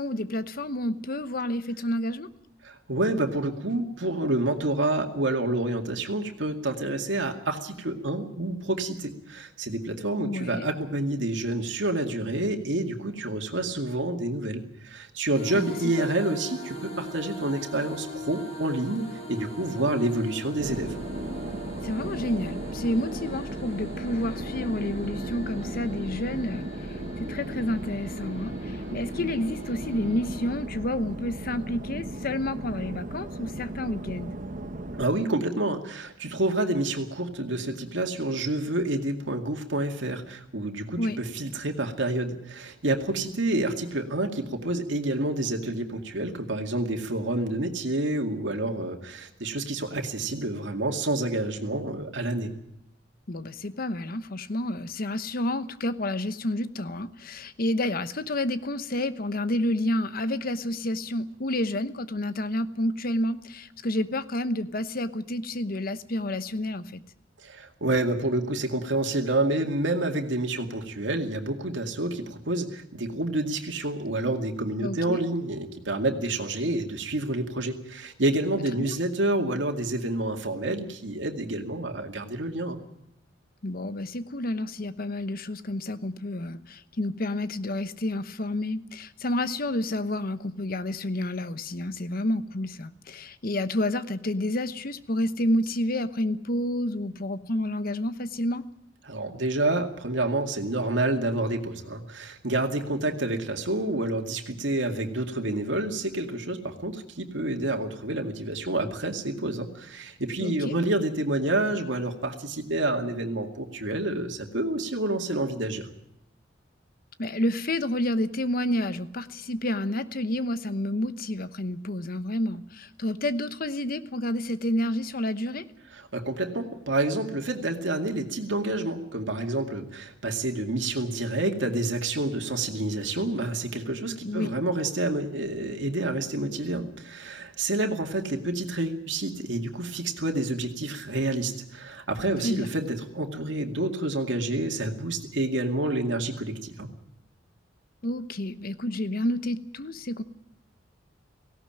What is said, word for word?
ou des plateformes où on peut voir l'effet de son engagement? Ouais, bah pour le coup, pour le mentorat ou alors l'orientation, tu peux t'intéresser à Article un ou Proxité. C'est des plateformes où tu vas Ouais. accompagner des jeunes sur la durée et du coup, tu reçois souvent des nouvelles. Sur Job I R L aussi, tu peux partager ton expérience pro en ligne et du coup voir l'évolution des élèves. C'est vraiment génial. C'est motivant, je trouve, de pouvoir suivre l'évolution comme ça des jeunes. euh, C'est très très intéressant, hein. Mais est-ce qu'il existe aussi des missions, tu vois, où on peut s'impliquer seulement pendant les vacances ou certains week-ends? Ah oui, complètement, hein. Tu trouveras des missions courtes de ce type-là sur je veux aider point gouv point f r où du coup tu peux Oui. filtrer par période. Il y a Proxité et Article un qui proposent également des ateliers ponctuels, comme par exemple des forums de métiers ou alors euh, des choses qui sont accessibles vraiment sans engagement euh, à l'année. Bon, bah, c'est pas mal, hein, franchement, euh, c'est rassurant en tout cas pour la gestion du temps, hein. Et d'ailleurs, est-ce que tu aurais des conseils pour garder le lien avec l'association ou les jeunes quand on intervient ponctuellement? Parce que j'ai peur quand même de passer à côté, tu sais, de l'aspect relationnel en fait. Ouais, bah pour le coup, c'est compréhensible, hein, mais même avec des missions ponctuelles, il y a beaucoup d'assauts qui proposent des groupes de discussion ou alors des communautés Ok, en ligne et qui permettent d'échanger et de suivre les projets. Il y a également bah, des très bien. newsletters ou alors des événements informels qui aident également à garder le lien. Bon, bah, c'est cool alors s'il y a pas mal de choses comme ça qu'on peut, euh, qui nous permettent de rester informés. Ça me rassure de savoir hein, qu'on peut garder ce lien-là aussi, hein, c'est vraiment cool ça. Et à tout hasard, tu as peut-être des astuces pour rester motivé après une pause ou pour reprendre l'engagement facilement? Alors déjà, premièrement, c'est normal d'avoir des pauses, hein. Garder contact avec l'asso ou alors discuter avec d'autres bénévoles, c'est quelque chose par contre qui peut aider à retrouver la motivation après ces pauses, hein. Et puis Ok. relire des témoignages ou alors participer à un événement ponctuel, euh, ça peut aussi relancer l'envie d'agir. Mais le fait de relire des témoignages ou participer à un atelier, moi, ça me motive après une pause, hein, vraiment. Tu aurais peut-être d'autres idées pour garder cette énergie sur la durée? Ouais, complètement. Par exemple, le fait d'alterner les types d'engagement, comme par exemple passer de missions directes à des actions de sensibilisation, bah, c'est quelque chose qui peut Oui. vraiment rester à mo- euh, aider à rester motivé, hein. Célèbre en fait les petites réussites et du coup fixe-toi des objectifs réalistes. Après Très aussi, le bien. fait d'être entouré d'autres engagés, ça booste également l'énergie collective, hein. Ok. Bah, écoute, j'ai bien noté tous ces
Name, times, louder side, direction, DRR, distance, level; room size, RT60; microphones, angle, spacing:
voice 1, 0.0-2.3 10.2-10.7 15.5-16.1 21.8-34.3 41.0-41.2 53.3-67.0 74.8-75.2 78.5-79.0 83.6-98.6 110.4-110.8 117.2-125.6 134.2-134.5 142.4-142.7 148.0-150.2, left 1 dB, 55° left, 12 dB, 1.0 m, -29 dB
voice 2, 2.6-21.0 35.0-52.5 67.4-82.8 99.0-115.9 126.1-146.9, right 2 dB, 90° right, 4 dB, 2.3 m, -28 dB
sound 1, 15.3-30.5, equal, 35° left, 6.1 m, -40 dB
sound 2, 20.6-35.1, right 1 dB, 45° right, 1.3 m, -36 dB
18.0 x 17.0 x 8.9 m, 0.80 s
head